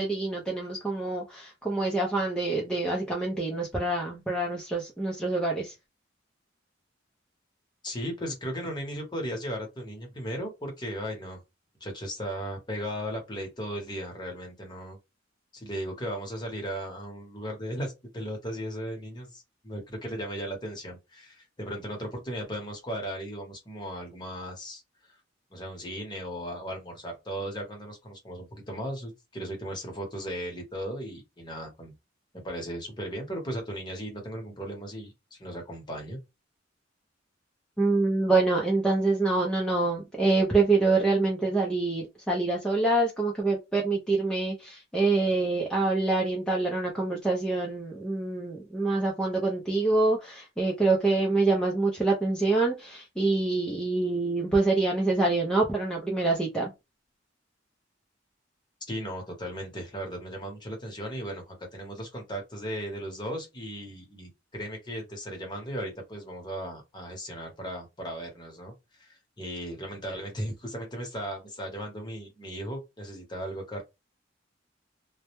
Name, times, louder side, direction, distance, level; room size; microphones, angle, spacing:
voice 1, 0.0-5.7 37.8-56.7, right 3 dB, 5° left, 0.4 m, -26 dB
voice 2, 7.8-11.4 11.8-15.0 15.5-25.2 25.5-31.9 32.3-36.2 58.9-68.7 69.0-73.8, equal, 25° left, 0.9 m, -36 dB
2.2 x 2.1 x 2.9 m
head